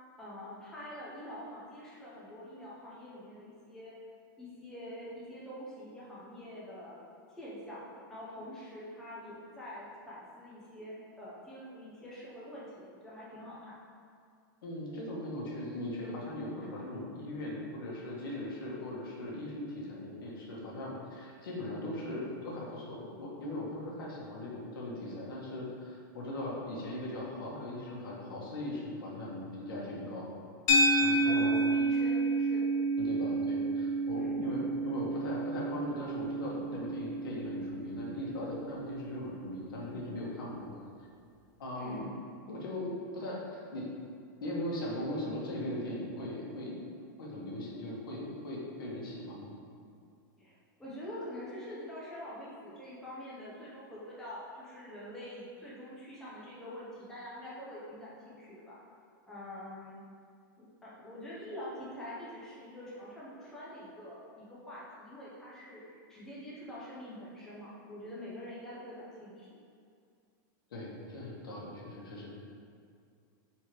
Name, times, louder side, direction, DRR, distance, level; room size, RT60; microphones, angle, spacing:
voice 1, 0.2-3.9 4.4-7.0 7.3-7.8 8.1-13.8 31.1-32.6 34.1-34.4 41.7-42.1 50.4-50.5 50.8-58.8 59.3-60.0 60.6-69.6, left 1 dB, 5° left, -8 dB, 0.6 m, -45 dB
voice 2, 14.6-30.3 31.0-31.6 33.0-40.7 41.6-42.0 42.5-43.9 44.4-46.8 47.2-49.5 70.7-72.3, left 1 dB, 85° left, -4 dB, 1.2 m, -39 dB
sound 1, 30.7-39.1, right 2 dB, 55° left, 0.7 m, -30 dB
3.6 x 3.0 x 4.6 m, 2.3 s
supercardioid pair, 170°, 11 cm